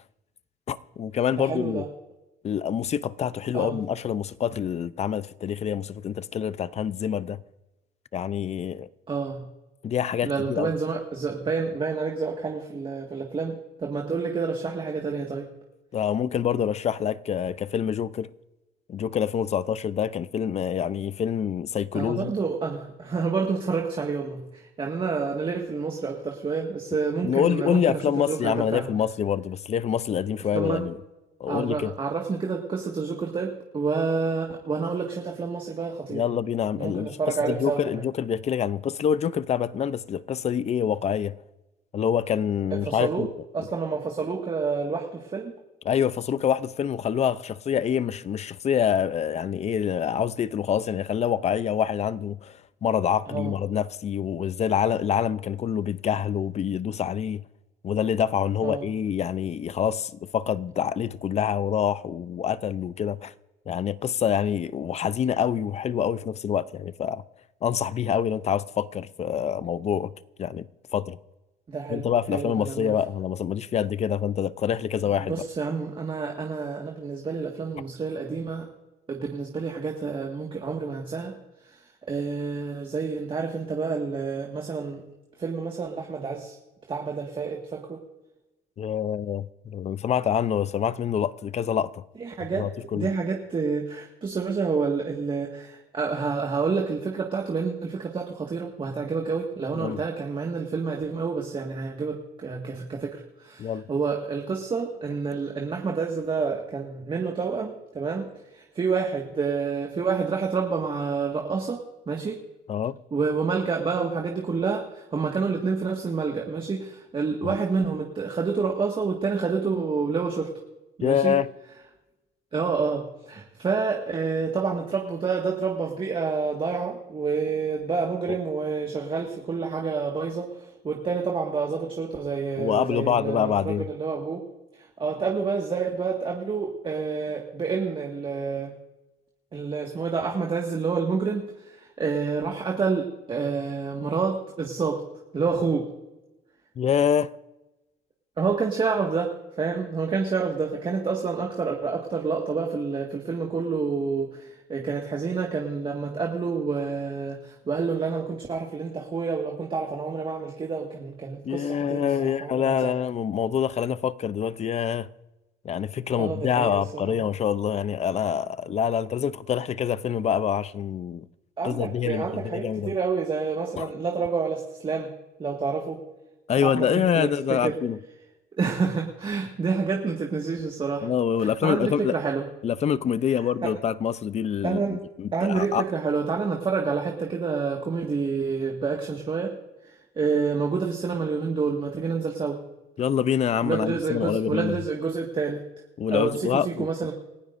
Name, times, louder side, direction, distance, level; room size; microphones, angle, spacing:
voice 1, 0.7-1.8 2.4-7.4 8.1-8.9 9.8-10.7 15.9-18.3 18.9-22.3 27.2-31.0 31.4-31.9 36.1-41.4 41.9-43.3 45.8-57.4 57.8-63.3 63.7-67.2 67.6-70.1 70.4-71.2 71.9-75.4 88.8-92.0 92.5-93.1 99.7-100.0 103.6-103.9 112.7-113.0 117.4-117.6 121.0-121.5 128.3-128.4 132.6-133.9 146.8-147.3 161.4-165.1 165.6-171.3 171.6-172.9 173.8-173.9 176.5-178.0 181.0-182.1 182.6-185.8 193.0-194.8 196.0-196.9, left 8 dB, 40° left, 0.6 m, -26 dB
voice 2, 1.3-1.9 3.5-3.8 9.1-9.4 10.2-15.5 21.9-28.8 30.5-30.8 31.5-36.2 36.8-38.0 42.7-43.3 43.5-45.5 53.3-53.5 58.6-58.9 71.7-72.9 75.3-78.7 79.1-81.4 81.6-81.8 82.1-85.0 85.4-86.6 86.9-88.0 92.2-92.7 92.9-111.8 112.1-112.4 113.1-120.5 121.0-121.4 122.5-134.4 134.7-138.7 139.5-145.0 145.3-145.9 148.4-162.9 166.2-167.1 171.6-175.1 175.4-176.0 176.6-177.8 178.6-181.1 181.4-182.4 183.6-183.7 184.6-185.0 185.3-189.6 189.9-192.6 193.6-195.6 196.1-197.1, right 5 dB, 30° right, 1.8 m, -28 dB
28.5 x 15.0 x 2.6 m
cardioid pair, 110°, 17 cm